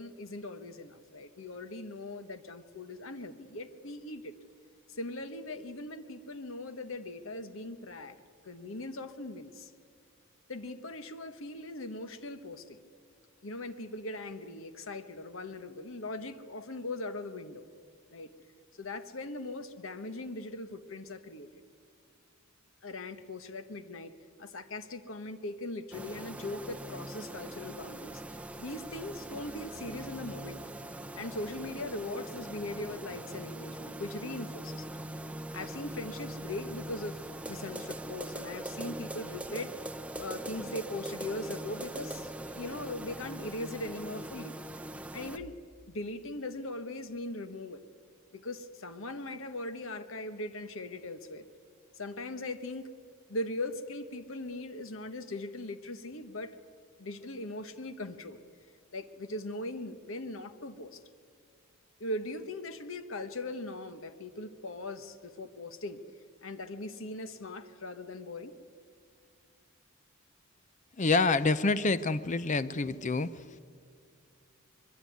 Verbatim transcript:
isn't always enough, right? We already know that junk food is unhealthy, yet we eat it. Similarly, where even when people know that their data is being tracked, convenience often wins. The deeper issue I feel is emotional posting. You know, when people get angry, excited, or vulnerable, logic often goes out of the window, right? So that's when the most damaging digital footprints are created. A rant posted at midnight, a sarcastic comment taken literally, and a joke that crosses cultural boundaries. These things don't feel serious in the moment, and social media rewards this behavior with likes and engagement, which reinforces it. I've seen friendships break because of misunderstood posts, and I've seen people regret uh, things they posted years ago because, you know, they can't erase it anymore freely. And even deleting doesn't always mean removal, because someone might have already archived it and shared it elsewhere. Sometimes I think the real skill people need is not just digital literacy, but digital emotional control, like which is knowing when not to post. Do you think there should be a cultural norm where people pause before posting and that will be seen as smart rather than boring? Yeah, definitely, I completely agree with you.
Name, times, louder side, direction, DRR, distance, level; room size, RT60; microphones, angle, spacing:
voice 1, 0.0-4.3 4.9-8.1 8.4-9.7 10.5-12.8 13.4-17.6 18.1-18.3 18.8-21.5 22.8-28.2 28.6-30.6 31.1-34.9 35.5-39.7 40.1-44.5 45.1-45.6 45.9-47.8 48.3-51.5 52.0-52.9 53.3-56.6 57.0-58.4 58.9-61.0 62.0-66.0 66.4-68.5, left 2 dB, 65° left, 10 dB, 1.3 m, -40 dB
sound 1, 25.9-45.4, right 1 dB, 5° right, 0.7 m, -42 dB
voice 2, 71.0-73.6, left 3 dB, 35° left, 14 dB, 0.6 m, -27 dB
24.0 x 22.0 x 9.5 m, 2.3 s
head